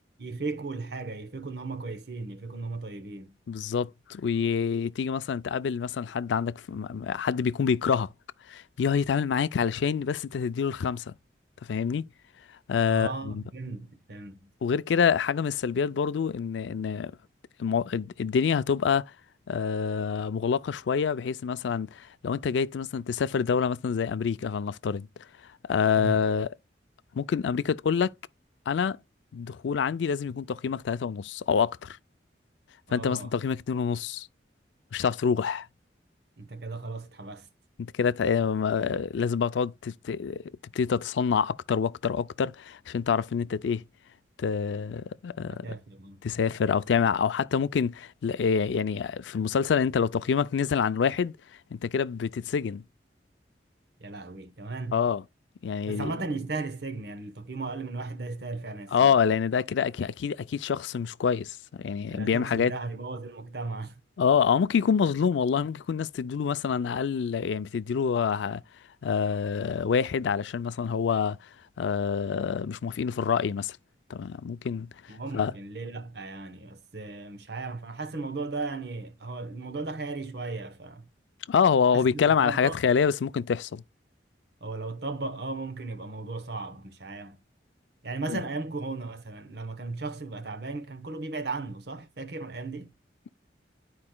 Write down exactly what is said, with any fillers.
يفيكوا الحاجة، يفيكوا ان هم كويسين، يفيكوا ان هم طيبين. بالظبط. وتيجي مثلا تقابل مثلا حد عندك في م- حد بيكون بيكرهك، بيقعد يتعامل معاك علشان بس انت تديله الخمسة. انت فاهمني؟ آه. اه فهمت فهمت. وغير كده حاجة من السلبيات برضو ان ان المو- الدنيا هتبقى آه مغلقة شوية، بحيث مثلا لو انت جاي مثلا تسافر دولة مثلا زي امريكا فلنفترض، مم. آه ممكن امريكا تقول لك انا الدخول عندي لازم يكون تقييمك تلاتة ونص او اكتر، فانت مثلا اه تقييمك اتنين ونص، مش هتعرف تروح. انت كده خلاص اتحبست. انت كده تق- ما- لازم بقى تقعد تبت- تبتدي تتصنع اكتر واكتر واكتر عشان تعرف ان انت ت- ايه ت... آه، تسافر آه. تسافر او تعمل، او حتى ممكن ل- آه، يعني في المسلسل انت لو تقييمك نزل عن واحد انت كده بتتسجن. يا لهوي كمان. اه بس يعني. عامة يستاهل السجن، يعني اللي تقييمه أقل من واحد ده يستاهل فعلا اه السجن. لان ده كده اكيد اكيد اكيد شخص مش كويس يعني ده بيعمل توكسيك، ده حاجات. هيبوظ المجتمع. اه او ممكن يكون مظلوم والله، ممكن يكون ناس تديله مثلا اقل، يعني بتديله آه آه، واحد علشان مثلا هو آه مش موافقينه في الرأي مثلا. تمام ممكن. ف ممكن ليه لأ يعني، بس مش عارف، أنا حاسس الموضوع ده يعني، هو الموضوع ده خيالي شوية، ف اه هو هو حاسس لو بيتكلم على حاجات اتطبق، خيالية بس ممكن تحصل. أو لو اتطبق اه ممكن يبقى موضوع صعب، مش عارف. يعني مثلا أيام كورونا مثلا، لما كان شخص بيبقى تعبان كان كله بيبعد عنه، صح؟ فاكر الأيام دي؟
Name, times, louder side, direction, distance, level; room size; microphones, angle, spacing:
voice 1, 0.2-3.3 12.9-14.5 26.0-26.2 32.9-33.3 36.4-37.5 45.5-46.2 54.0-55.0 55.9-59.2 62.1-64.0 75.1-81.0 81.9-82.8 84.6-87.4 88.0-92.9, right 3 dB, 65° right, 1.0 m, -36 dB
voice 2, 3.5-8.1 8.5-11.1 11.7-12.1 12.7-13.4 14.6-17.1 17.6-19.1 19.5-25.1 25.7-26.5 27.1-28.1 28.7-29.0 29.3-32.0 32.9-34.3 34.9-35.7 37.8-40.4 40.7-43.8 44.4-45.7 46.2-51.3 51.7-52.8 54.9-55.2 55.6-56.1 58.9-62.7 64.2-68.6 69.0-71.4 71.8-73.8 74.1-74.9 75.3-75.5 81.5-83.8 88.3-88.4, left 6 dB, 85° left, 0.4 m, -26 dB
12.0 x 4.8 x 2.2 m
head